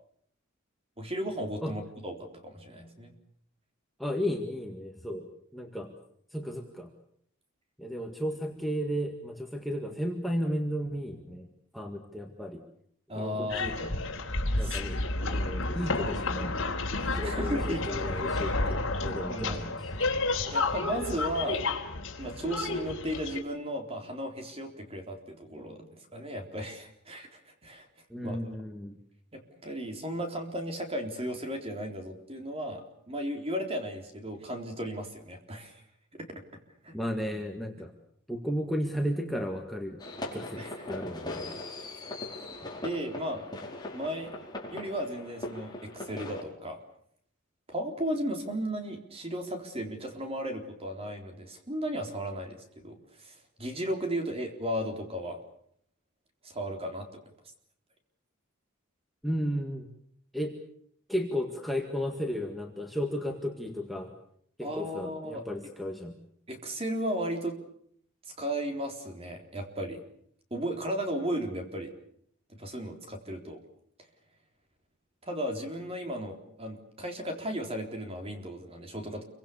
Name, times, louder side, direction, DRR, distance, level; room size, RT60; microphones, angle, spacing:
voice 1, 1.0-3.2 13.1-13.7 14.6-14.8 15.2-15.5 17.0-17.8 19.3-19.6 20.5-21.7 22.2-27.9 28.2-28.4 29.3-35.8 36.2-36.3 36.8-37.0 40.6-40.7 42.8-43.5 43.9-44.3 44.7-46.8 47.7-55.4 56.4-57.2 64.6-65.4 66.5-67.6 68.4-70.0 70.5-71.9 72.5-73.6 75.2-79.2, equal, 25° right, 4 dB, 3.9 m, -35 dB
voice 2, 4.0-5.9 6.3-6.9 7.8-11.5 11.7-12.6 13.1-14.2 14.6-15.0 15.3-16.6 17.1-19.9 28.1-29.0 36.9-37.9 38.3-40.0 40.3-40.6 40.9-41.6 59.2-59.9 60.3-60.6 61.1-64.1 64.6-66.1, equal, ahead, 1 dB, 1.9 m, -34 dB
sound 1, 13.5-23.4, left 2 dB, 60° left, 4.0 m, -31 dB
sound 2, 40.0-46.4, left 2 dB, 20° left, 4.8 m, -40 dB
28.5 x 24.0 x 7.1 m, 0.67 s
head